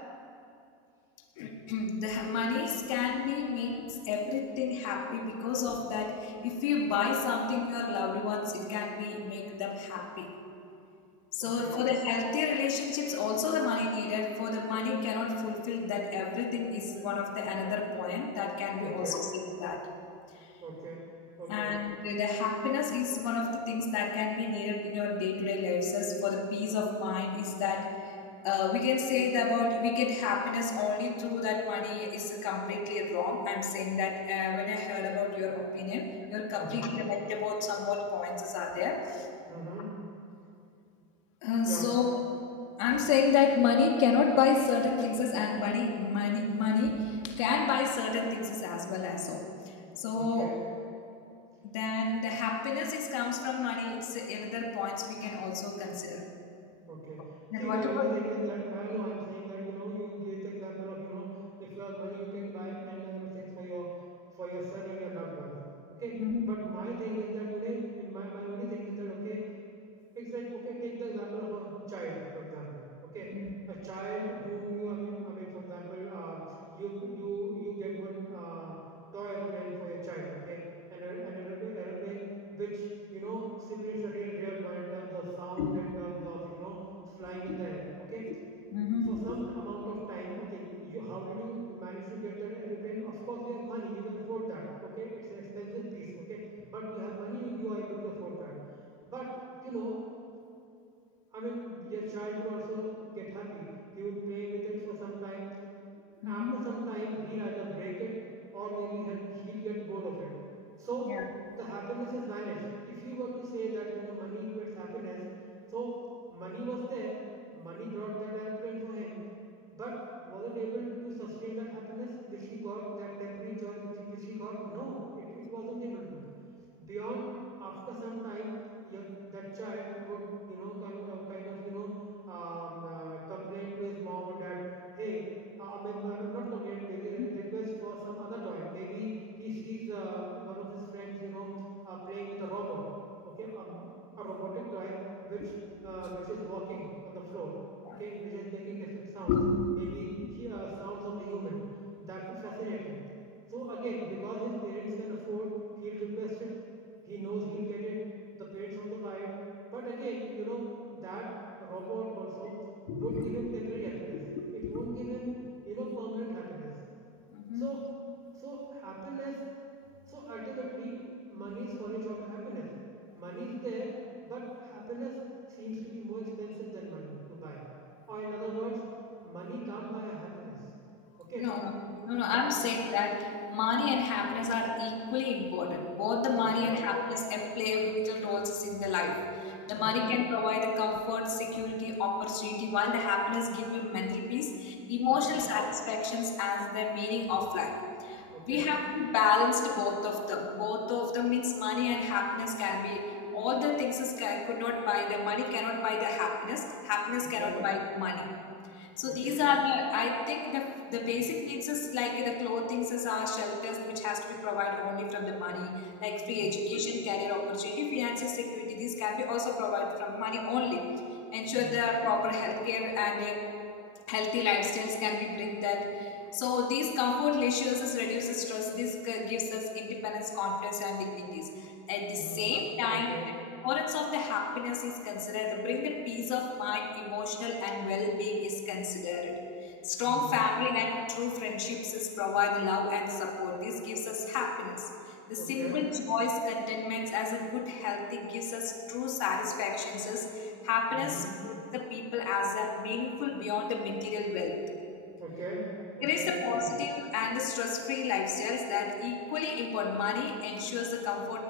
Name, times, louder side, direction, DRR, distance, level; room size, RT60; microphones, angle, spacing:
voice 1, 1.4-10.3 11.3-19.9 20.4-20.5 21.5-39.3 41.4-42.4 42.8-50.5 51.7-56.2 57.5-58.1 66.2-66.5 73.3-73.5 85.6-85.8 87.2-87.6 88.3-88.4 88.7-89.4 106.2-106.6 111.1-111.2 137.2-137.3 147.9-148.0 149.3-150.0 162.9-163.3 163.7-163.8 164.3-164.8 167.3-167.7 181.4-181.7 182.1-208.3 208.7-220.9 221.3-223.5 224.1-233.2 233.6-254.6 256.0-261.4, left 5 dB, 65° left, 2 dB, 3.7 m, -31 dB
voice 2, 11.4-11.8 18.8-19.2 20.6-21.1 21.4-21.7 36.5-36.9 39.5-39.9 41.6-41.8 50.1-50.5 56.9-64.0 64.3-65.6 66.0-69.5 70.1-73.3 73.7-78.7 79.1-80.6 80.9-82.2 82.5-86.8 87.1-88.3 89.1-96.4 96.7-98.5 99.1-99.3 99.6-100.0 101.3-103.7 103.9-105.5 106.2-108.2 108.5-110.3 110.8-111.1 111.5-115.2 115.7-115.9 116.3-117.2 117.5-119.2 119.7-126.2 126.8-130.2 130.5-134.6 134.9-135.2 135.6-141.5 141.8-142.8 143.2-143.9 144.2-144.9 145.2-145.5 145.8-147.6 148.0-149.3 149.7-151.6 152.0-153.0 153.5-156.5 157.0-158.0 158.3-159.3 159.7-161.3 161.6-162.6 162.9-164.2 164.5-166.8 167.5-167.8 168.3-169.4 170.1-171.0 171.3-172.7 173.1-175.2 175.5-177.6 178.1-178.8 179.2-180.7 181.2-181.5 182.0-182.1 182.4-182.6 186.4-186.8 189.7-190.1 195.2-195.4 198.3-198.7 207.3-207.6 209.1-209.4 216.4-216.6 221.5-221.8 232.2-232.5 232.9-233.3 240.0-240.4 245.4-245.8 250.9-251.3 255.2-256.3 256.6-256.7, right 2 dB, 20° right, -5 dB, 6.7 m, -39 dB
19.5 x 18.5 x 9.6 m, 2.6 s
supercardioid pair, 155°, 17 cm